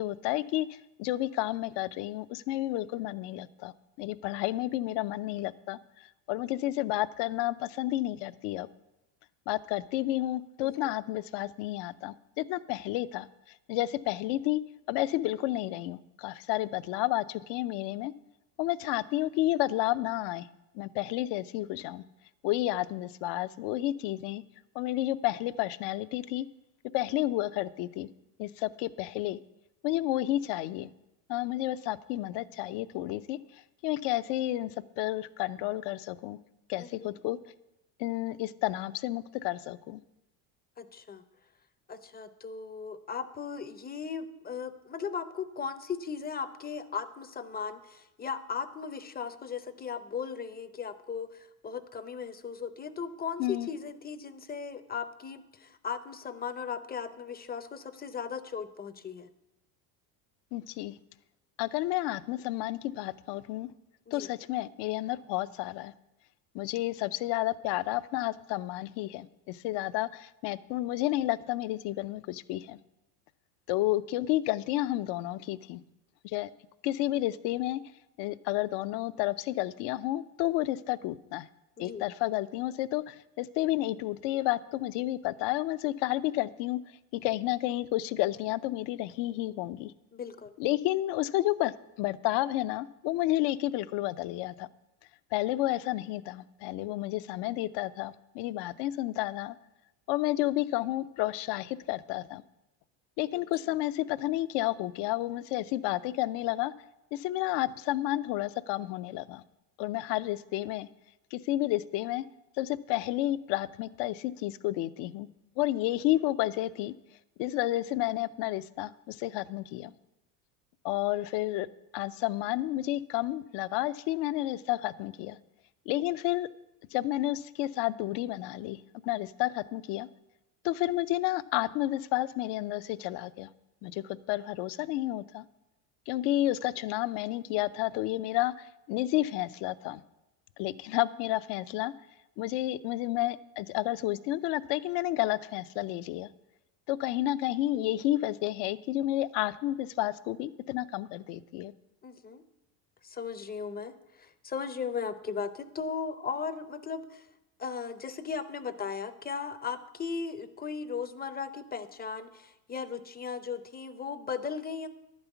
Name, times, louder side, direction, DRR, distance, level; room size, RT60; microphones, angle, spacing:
voice 1, 0.0-3.7 4.0-8.7 9.5-13.3 13.7-14.6 14.9-18.1 18.6-20.5 20.7-22.0 22.4-24.4 24.7-26.5 26.9-28.1 28.4-29.4 29.8-30.9 31.3-33.4 33.8-36.4 36.7-37.4 38.0-40.0 53.4-53.7 60.5-61.0 61.6-63.7 64.1-65.9 66.5-72.8 73.7-75.8 76.2-76.5 76.8-77.8 78.2-81.5 81.8-86.8 87.1-89.9 90.6-94.7 95.3-99.5 100.1-102.4 103.2-106.7 107.1-109.4 109.8-110.9 111.3-112.2 112.6-115.3 115.6-116.9 117.4-119.9 120.8-121.7 121.9-125.4 125.9-126.5 126.9-130.1 130.6-133.5 133.8-135.4 136.1-140.0 140.6-141.9 142.4-146.3 146.9-151.7, left 16 dB, 60° left, 15 dB, 0.7 m, -31 dB
voice 2, 10.6-10.9 36.8-37.1 40.8-41.2 41.9-59.3 64.1-64.3 81.8-82.0 90.1-90.5 147.7-147.9 152.0-152.4 153.0-153.9 154.2-157.3 157.6-164.9, left 6 dB, 20° left, 11 dB, 0.6 m, -37 dB
11.0 x 5.5 x 8.1 m, 0.93 s
supercardioid pair, 100°, 49 cm